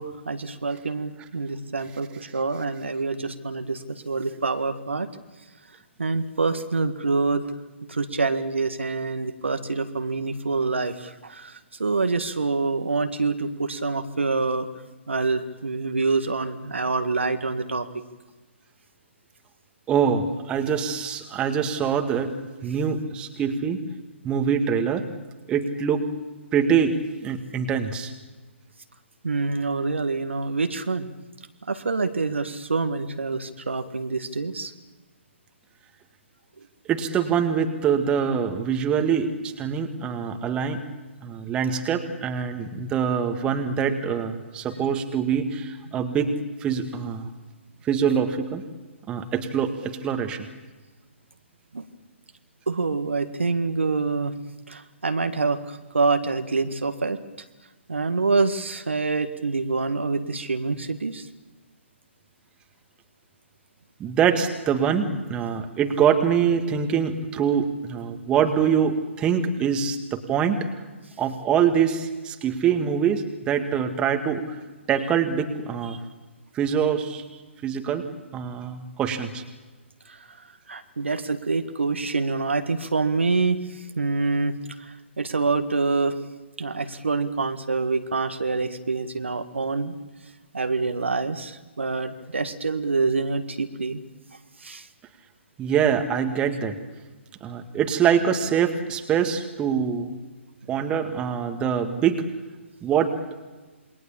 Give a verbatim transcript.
I just welcome in this sample Kushal, and uh, we are just going to discuss about the power of art and personal growth through challenges and the pursuit of a meaningful life. So I just uh, want you to put some of your uh, views on or light on the topic. Oh, I just I just saw the new Skiffy movie trailer. It looked pretty in- intense. Mm, oh, really? You know which one? I feel like there are so many trailers dropping these days. It's the one with the, the visually stunning uh, align uh, landscape and the one that uh, supposed to be a big phys- uh, physiological uh, explore, exploration. Oh, I think uh, I might have caught a glimpse of it. And was it the one with the streaming cities? That's the one. Uh, it got me thinking through uh, what do you think is the point of all these skiffy movies that uh, try to tackle big uh, physios, physical uh, questions? That's a great question. You know, I think for me, hmm, it's about uh, uh, exploring concepts we can't really experience in our own everyday lives, but that still resonate deeply. Yeah, I get that. Uh, it's like a safe space to ponder uh, the big what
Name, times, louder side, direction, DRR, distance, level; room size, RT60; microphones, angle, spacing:
voice 1, 0.0-5.1 6.0-7.5 7.9-14.7 15.1-18.0 29.2-31.1 31.7-34.7 44.8-44.9 51.7-51.8 52.7-54.3 54.7-57.2 57.9-61.3 80.1-80.2 80.7-83.6 84.0-86.2 86.6-89.9 90.5-94.0 94.6-94.9, right 3 dB, 65° right, 9 dB, 1.8 m, -26 dB
voice 2, 19.9-22.4 22.6-23.8 24.2-25.0 25.5-26.0 26.5-28.1 36.9-40.8 41.2-46.4 46.6-47.3 47.8-48.6 49.1-50.5 64.0-70.7 71.2-74.6 74.9-76.0 76.5-77.2 77.6-78.1 78.3-79.4 95.6-96.8 97.4-100.2 100.7-102.3 102.8-103.2, right 7 dB, 15° right, 7 dB, 1.9 m, -24 dB
27.5 x 23.0 x 7.2 m, 1.2 s
figure-of-eight pair, 130°, 7 cm